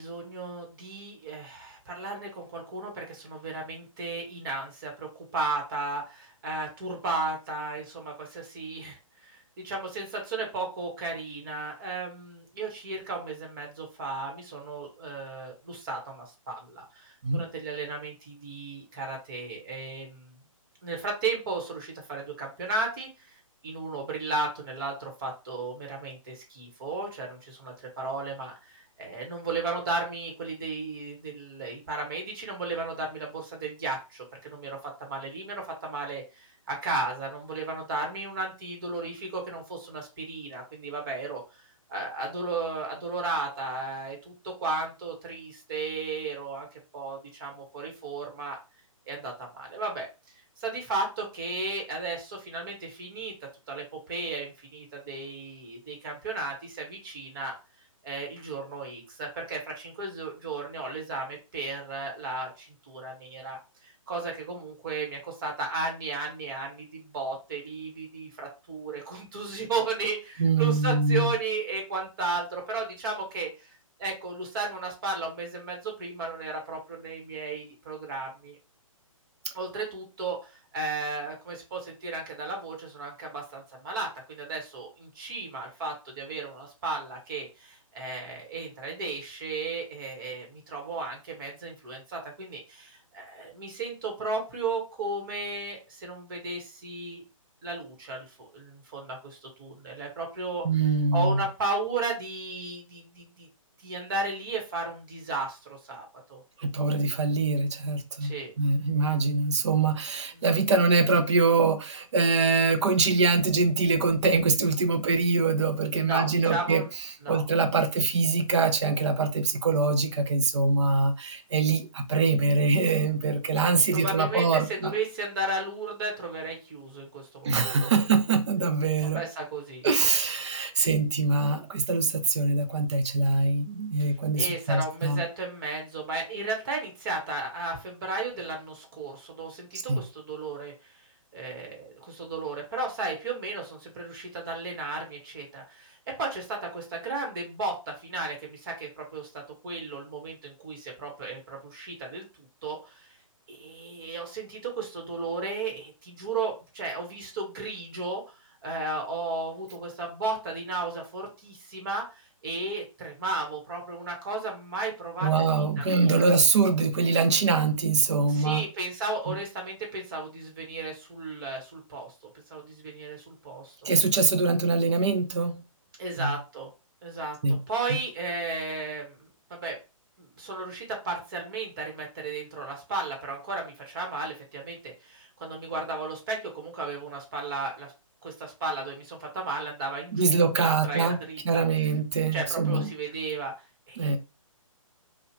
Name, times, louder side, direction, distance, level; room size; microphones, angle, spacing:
voice 1, 0.0-9.0 9.2-9.4 9.6-20.4 20.8-23.3 23.6-41.4 41.9-46.7 46.9-48.6 49.1-50.1 50.6-53.3 53.7-57.5 58.0-63.6 64.1-73.7 74.0-78.6 79.5-97.2 97.6-100.7 101.1-103.5 103.8-106.4 108.2-108.5 110.4-110.5 115.9-116.9 117.2-117.4 123.9-127.9 129.0-130.1 134.4-140.9 141.3-153.1 153.5-158.2 158.6-166.3 168.3-172.1 172.5-173.9 176.0-176.7 177.0-179.8 180.2-187.9 188.2-191.6 192.3-193.5 193.9-194.2, right 3 dB, 40° right, 1.5 m, -34 dB
voice 2, 70.4-71.3 79.4-79.5 100.6-101.4 106.6-116.8 117.3-124.9 127.4-129.2 129.8-135.2 139.7-140.0 165.2-168.6 169.3-169.4 173.8-175.6 176.2-176.4 177.4-177.6 190.1-191.2 191.4-192.9 194.0-194.2, right 4 dB, 55° right, 0.7 m, -24 dB
5.4 x 2.5 x 3.0 m
figure-of-eight pair, 140°, 18 cm